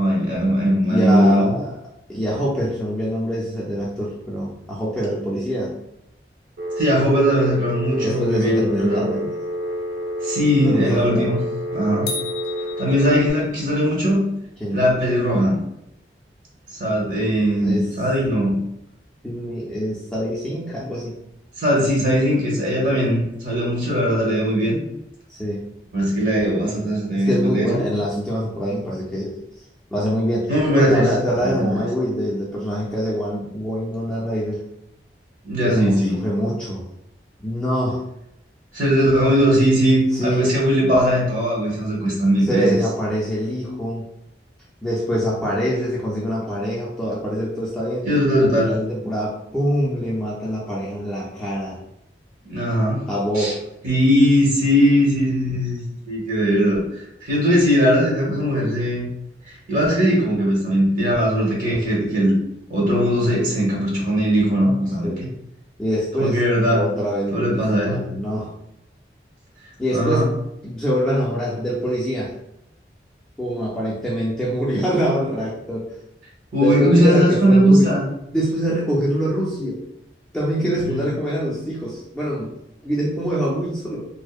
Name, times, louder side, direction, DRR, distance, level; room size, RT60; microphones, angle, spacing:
voice 1, 0.0-1.5 6.8-9.0 10.2-11.4 11.7-12.1 12.8-14.3 14.7-15.6 16.8-18.6 21.6-24.8 25.9-27.9 30.5-31.1 31.4-31.7 35.4-36.2 38.7-42.8 48.0-48.7 52.4-53.1 53.3-53.5 53.8-59.1 59.5-62.4 62.7-65.1 66.2-66.8 67.3-68.0 69.9-70.3 76.5-78.1 80.8-81.0, equal, 45° right, -4 dB, 0.9 m, -19 dB
voice 2, 0.8-1.7 2.1-5.7 8.0-9.3 10.6-11.3 14.6-14.8 17.6-17.9 19.2-21.2 25.3-25.6 27.1-29.7 29.9-34.6 35.6-36.8 37.4-38.0 40.1-40.5 42.4-44.1 44.8-48.1 48.4-51.8 53.1-53.6 65.0-65.3 65.8-66.4 66.7-68.5 69.8-70.3 70.6-72.3 73.4-75.9 76.6-77.9 78.3-79.8 80.3-82.5 82.8-84.1, equal, 5° left, -7 dB, 0.4 m, -24 dB
Telephone, 6.6-13.3, equal, 80° right, 0.6 m, -28 dB
sound 1, 12.1-13.7, left 4 dB, 70° left, 0.4 m, -33 dB
2.6 x 2.0 x 2.3 m, 0.81 s
head